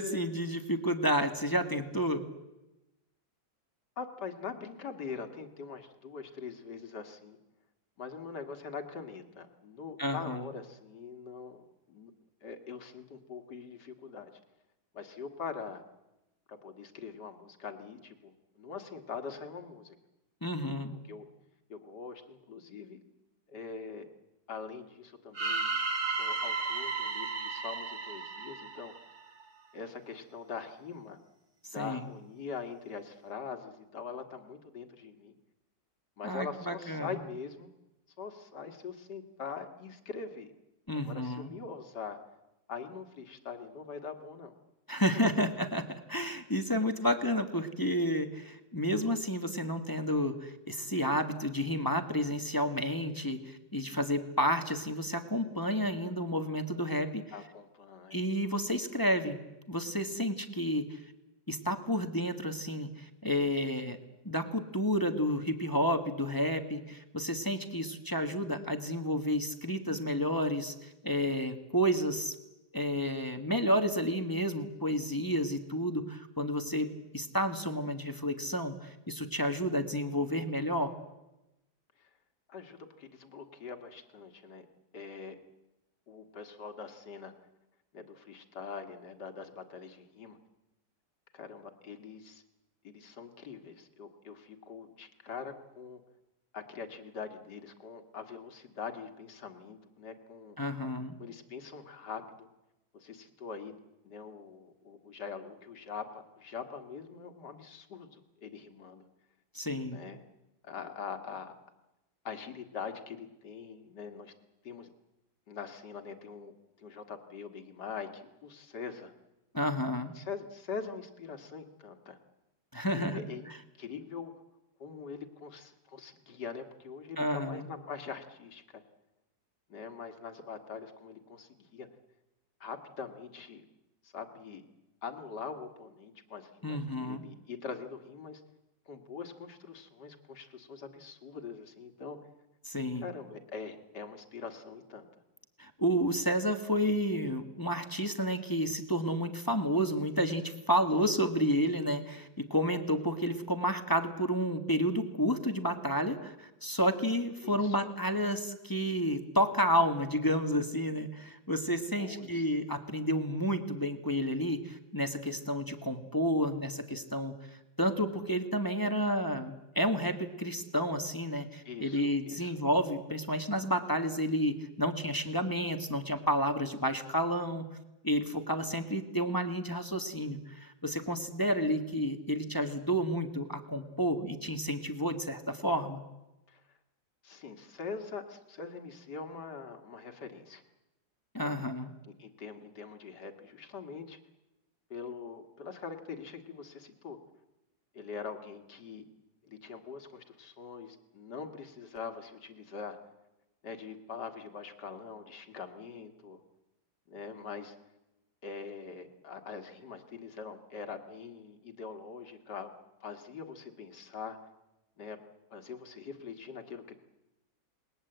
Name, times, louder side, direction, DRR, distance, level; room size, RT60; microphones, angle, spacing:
voice 1, 0.0-2.3 10.0-10.4 20.4-20.9 31.8-32.0 36.2-37.1 40.9-41.5 44.9-57.2 58.1-59.4 59.7-61.0 61.5-64.0 64.2-72.3 72.7-80.9 100.6-101.1 109.5-110.0 119.5-120.1 122.7-123.2 127.2-127.7 136.6-137.2 142.6-143.1 145.6-167.3 167.8-177.7 178.0-186.0 191.3-191.9, equal, 15° left, 6 dB, 1.2 m, -31 dB
voice 2, 4.0-7.4 8.0-12.1 12.4-14.3 14.9-15.8 16.5-20.0 21.0-21.3 21.7-23.0 23.5-24.1 24.5-25.7 26.1-28.9 29.7-31.2 31.7-35.3 36.2-37.7 38.2-40.5 40.9-42.2 42.7-44.5 45.1-45.5 57.3-58.3 82.0-82.1 82.5-84.7 84.9-85.4 86.1-87.3 87.9-90.4 91.3-92.4 92.8-96.0 96.5-100.6 101.2-102.5 102.9-103.8 104.0-109.0 109.9-110.2 110.6-111.5 112.2-114.3 114.6-114.9 115.5-119.1 120.2-122.2 122.9-123.5 123.8-124.3 124.8-128.8 129.7-131.9 132.6-133.6 134.0-134.6 135.0-138.4 138.9-142.2 143.0-145.1 157.4-157.8 162.0-162.5 171.7-172.5 186.5-186.6 187.2-190.6 191.4-191.7 192.0-194.2 194.9-197.2 197.9-199.0 199.4-203.0 203.6-206.4 207.1-207.8 208.4-212.7 213.0-214.4 215.0-215.2 215.5-217.0, left 5 dB, 70° left, 6 dB, 2.3 m, -43 dB
sound 1, 25.3-29.4, right 4 dB, 60° right, 2.4 m, -34 dB
28.0 x 20.0 x 7.9 m, 0.98 s
omnidirectional pair, 1.9 m